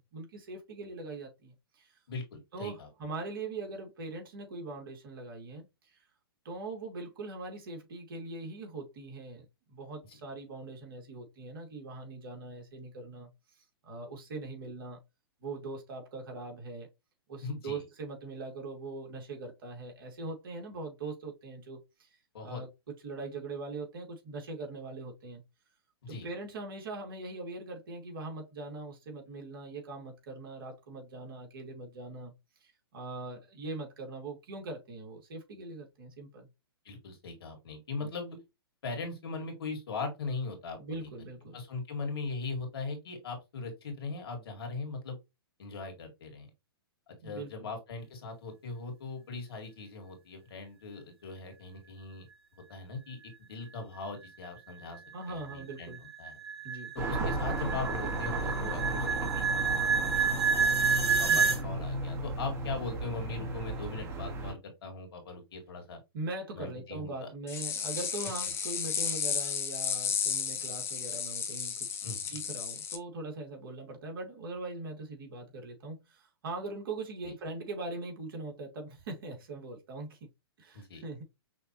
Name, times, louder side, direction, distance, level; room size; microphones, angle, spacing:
voice 1, 0.0-2.0 2.5-6.0 6.4-15.0 15.4-16.9 17.3-22.1 22.4-22.7 23.0-25.4 26.1-32.3 32.6-36.5 38.0-38.1 40.8-41.6 47.2-47.7 55.1-56.0 56.6-56.9 61.3-61.5 66.1-72.0 72.3-80.2 80.6-81.2, right 3 dB, 60° right, 2.2 m, -41 dB
voice 2, 2.1-2.9 17.4-17.8 22.3-22.6 26.0-26.3 36.8-38.4 38.8-41.1 41.5-45.2 45.6-46.5 47.2-52.3 52.7-55.0 55.3-56.4 56.9-66.0 66.5-67.3 72.0-72.4 77.2-77.3 80.7-81.0, left 3 dB, 70° left, 2.1 m, -40 dB
sound 1, 54.4-61.6, right 5 dB, 90° right, 1.3 m, -29 dB
sound 2, 57.0-64.5, right 2 dB, 20° right, 1.3 m, -34 dB
sound 3, 67.5-73.0, left 7 dB, 20° left, 0.9 m, -33 dB
5.8 x 2.6 x 2.9 m
hypercardioid pair, 130°, 13 cm